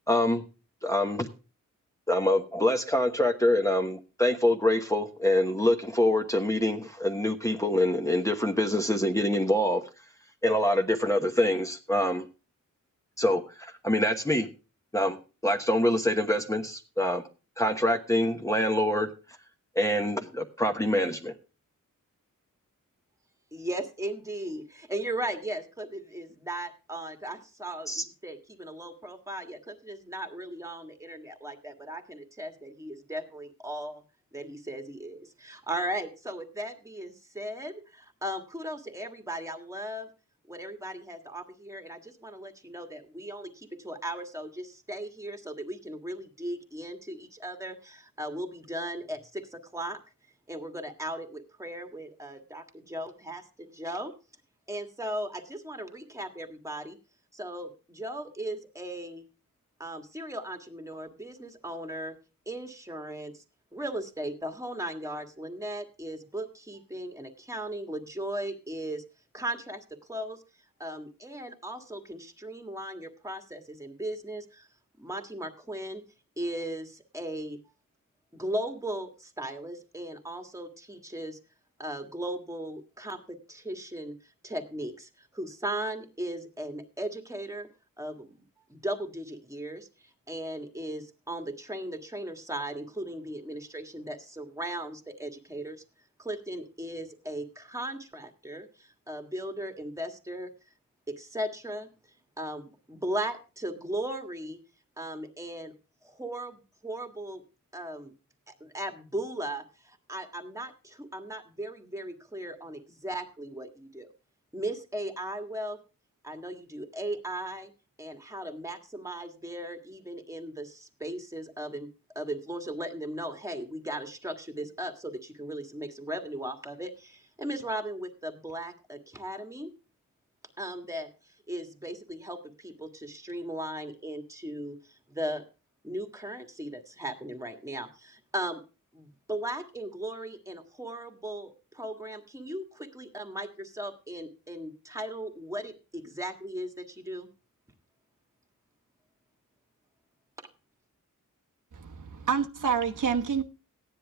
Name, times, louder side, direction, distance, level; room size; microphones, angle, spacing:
voice 1, 0.1-0.4 0.8-1.3 2.1-9.8 10.4-12.3 13.2-14.5 14.9-17.2 17.6-19.1 19.7-21.3 27.9-28.0, left 1 dB, 10° left, 1.1 m, -25 dB
voice 2, 23.5-34.0 34.3-40.1 40.5-50.0 50.5-54.1 54.7-57.0 57.3-59.2 59.8-62.2 62.5-63.4 63.7-69.0 69.3-70.4 70.8-74.7 75.0-76.0 76.4-77.6 78.3-81.4 81.8-84.2 84.4-87.7 88.0-88.4 88.7-89.9 90.3-95.8 96.2-100.5 101.1-101.9 102.4-104.6 105.0-105.7 106.0-107.4 107.7-108.1 108.5-114.1 114.5-115.8 116.2-117.7 118.0-121.9 122.2-129.7 130.6-131.1 131.5-135.4 135.8-138.6 138.9-147.3, right 1 dB, 10° right, 1.7 m, -37 dB
voice 3, 151.7-153.4, right 6 dB, 70° right, 1.1 m, -28 dB
15.0 x 10.0 x 3.5 m
wide cardioid pair, 135°, 32 cm